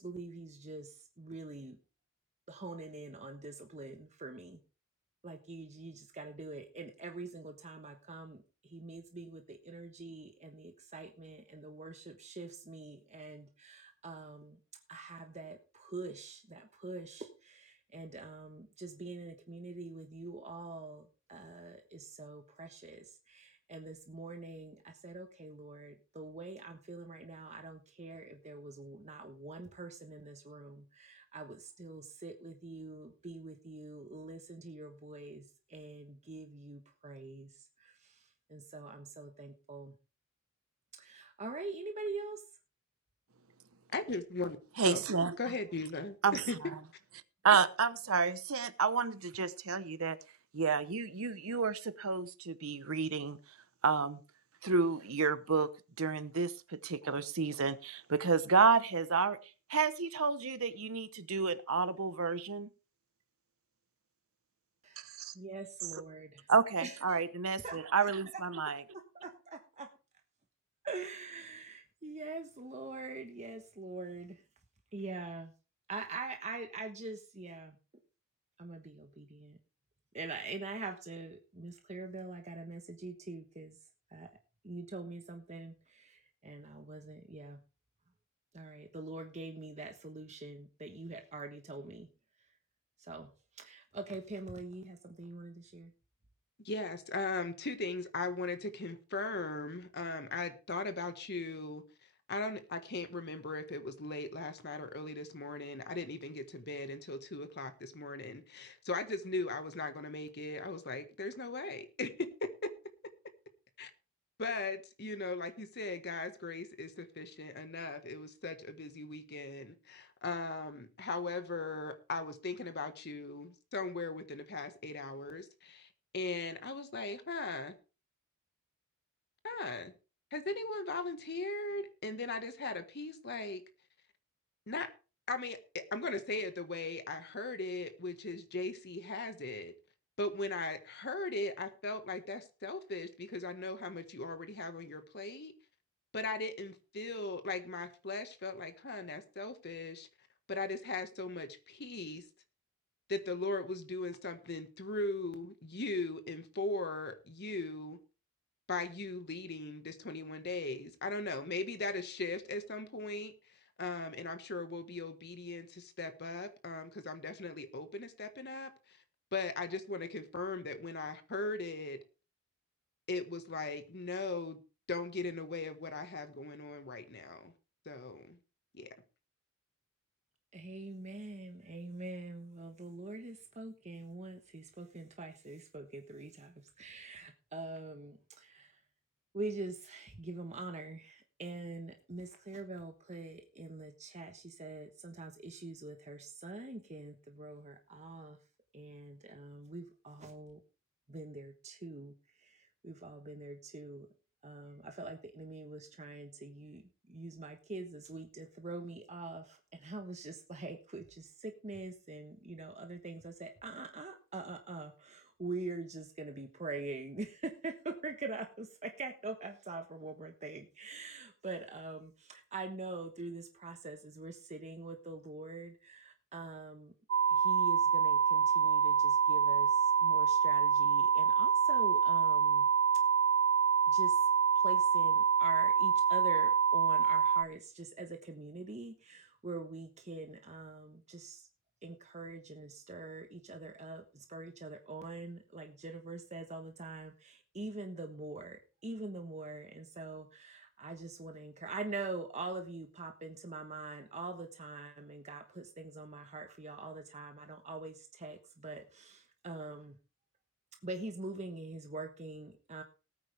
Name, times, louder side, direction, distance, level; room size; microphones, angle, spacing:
voice 1, 0.0-1.8 2.5-4.6 5.2-14.6 14.9-39.9 40.9-42.5 64.8-66.5 66.8-67.2 67.6-69.9 70.8-74.4 74.9-75.5 75.9-77.8 78.6-79.6 80.1-84.3 84.6-87.6 88.5-92.1 92.4-92.6 93.0-95.9 180.5-188.8 189.3-198.4 198.7-200.6 201.1-204.1 204.4-226.9 227.3-232.7 233.9-234.3 234.5-241.5 241.8-260.0 260.8-262.8, right 3 dB, 35° right, 1.2 m, -44 dB
voice 2, 43.9-44.6 44.8-45.0 45.4-46.6 96.6-101.8 102.3-112.7 113.8-113.9 114.4-125.9 126.1-127.8 129.4-129.9 130.3-133.6 134.7-134.9 135.3-139.7 140.2-145.5 146.1-150.1 150.5-152.2 153.1-158.0 158.7-163.3 163.8-168.7 169.3-172.0 173.1-174.6 174.9-177.5 177.8-178.4 178.7-178.9, left 3 dB, 50° left, 1.5 m, -39 dB
voice 3, 44.8-45.4 46.2-46.7 47.4-50.2 50.5-53.4 53.8-54.2 54.6-55.7 56.0-59.4 59.7-62.7 65.0-65.3 66.5-68.8, right 5 dB, 90° right, 1.0 m, -30 dB
sound 1, 227.1-237.4, right 7 dB, 60° right, 0.5 m, -26 dB
19.0 x 8.9 x 3.4 m
head